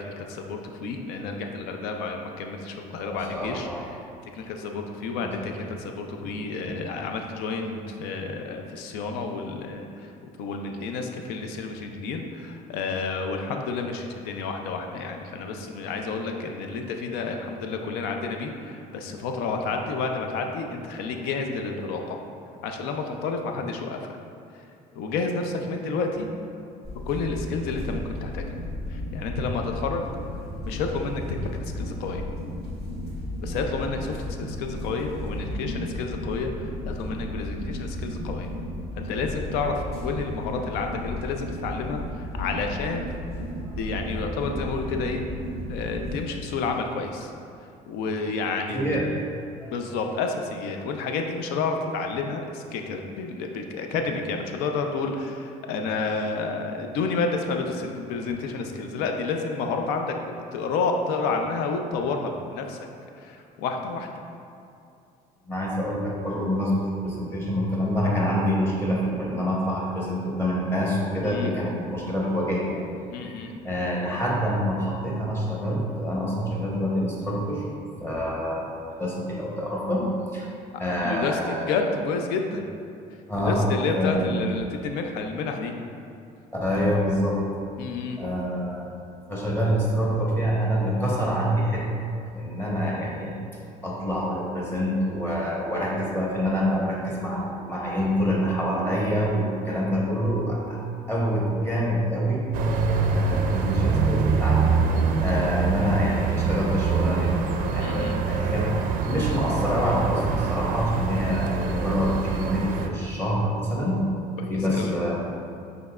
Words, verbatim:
technical support في لان انا رجعت الغردقه ما كملتش في القاهره بعد الجيش. تكنيكال سبورت في وبعد التكنيكال سبورت في عملت جوين في الصيانه وال والمينتيننس كفيلد سيرفيس انجينير، والحمد لله مشيت الدنيا واحده واحده يعني. فانا بس عايز اقول لك ان اللي انت فيه ده الحمد لله كلنا عدينا بيه، بس فتره وهتعدي، وبعد ما تعدي انت خليك جاهز للانطلاقه عشان لما تنطلق ما حدش يوقفك، وجهز نفسك من دلوقتي بكل السكيلز اللي انت ممكن تحتاجها. يعني انت لما هتتخرج مش هيطلب منك تكنيكال سكيلز قويه، بس هيطلب منك سوفت سكيلز قويه وكوميونيكيشن سكيلز قويه، هيطلب منك برزنتيشن سكيلز قويه. انت لازم تعرف كل المهارات اللي عندك اللي انت لازم تتعلمها علشان يعني يعتبر زي ما بقول كده ايه اه تمشي في سوق العمل كويس. ويعني yeah. بالظبط اساسيات، والحاجات دي مش هتعرف تتعلمها بالاكاديميك، يعني مش هتقدر تقول انا ادوني ماده اسمها برزنتيشن سكيلز، لا دي لازم مهارات عندك تقراها تقرا عنها وتطورها بنفسك واحده واحده. انا عايز اقول لك برضه بمناسبه البرزنتيشن والكلام ده، انا كان عندي مشكله في ان انا اطلع برزنت قدام الناس وكده، دي كانت مشكله بتواجهني أه لحد ما اتحطيت انا اشتغلت. انا اصلا شغال دلوقتي انستراكتور في داستي لو تعرفها. أه داستي بجد كويس جدا. آه داستي اللي هي بتاعت اللي بتدي المنحه المنح دي. ايوه بالظبط. أه فشغال انستراكتور فيها. انا اللي اتكسر عندي حته ان انا يعني اطلع بريزنت واركز بقى في ان انا اركز مع مع الانبوت اللي حواليا والكلام ده كله. اول جامد قوي ان انا يعني اشتغلت الشغلانه دي، مش مؤثره قوي على الدراسه الصراحه، ان هي مجرد يومين في الشهر مثلا، بس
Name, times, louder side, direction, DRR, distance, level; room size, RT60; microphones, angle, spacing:
voice 1, 0.0-3.7 3.9-4.0 4.3-10.1 10.4-22.2 22.6-24.2 24.9-26.3 27.1-28.5 28.9-30.1 30.6-32.2 33.4-38.5 39.0-42.0 42.4-43.1 43.8-45.2 45.7-47.3 47.9-48.9 49.7-60.1 60.5-62.8 63.2-64.1 71.2-71.5 73.1-73.5 81.0-82.7 83.4-85.7 87.8-88.2 107.8-108.2 114.4-115.0, left 4 dB, 85° left, 4 dB, 0.5 m, -30 dB
voice 2, 3.0-3.8 5.2-5.5 48.7-49.1 49.6-49.7 65.5-72.8 73.2-77.6 78.0-80.0 80.3-80.5 80.8-81.8 83.3-84.3 86.6-87.4 88.2-88.8 89.3-91.8 92.3-93.3 93.8-100.8 101.1-102.4 103.1-104.7 105.2-107.3 107.7-108.7 109.1-114.0 114.5-115.1, equal, 15° left, -5 dB, 1.0 m, -26 dB
sound 1, 26.8-46.2, left 1 dB, 40° left, 1.4 m, -34 dB
sound 2, 102.5-112.9, right 5 dB, 60° right, 0.4 m, -25 dB
5.3 x 3.9 x 2.3 m, 2.5 s
cardioid pair, 110°, 16 cm